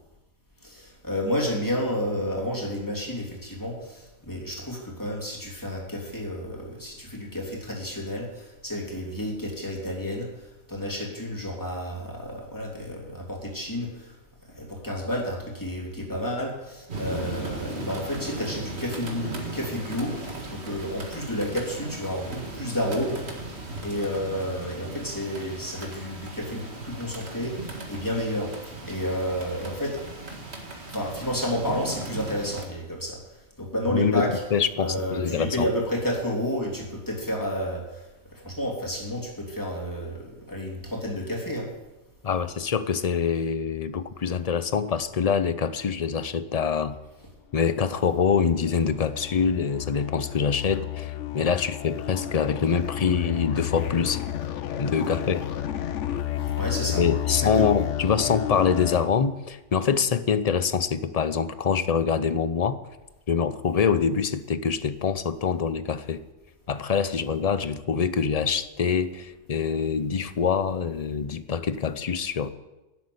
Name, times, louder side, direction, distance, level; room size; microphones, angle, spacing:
voice 1, 0.6-10.3 10.7-14.1 14.5-23.2 23.8-28.5 28.9-30.0 30.9-33.2 33.6-34.4 34.8-38.0 38.3-41.7 56.6-57.0 57.4-57.8, equal, 15° left, 3.2 m, -31 dB
sound 1, 16.9-32.7, right 2 dB, 60° right, 2.1 m, -37 dB
voice 2, 33.9-35.7 42.2-47.0 47.5-54.2 54.8-55.4 56.9-62.8 63.3-66.2 66.7-72.5, left 6 dB, 40° left, 0.6 m, -25 dB
sound 2, 47.7-59.1, left 12 dB, 70° left, 1.1 m, -31 dB
12.0 x 7.9 x 9.5 m
omnidirectional pair, 1.3 m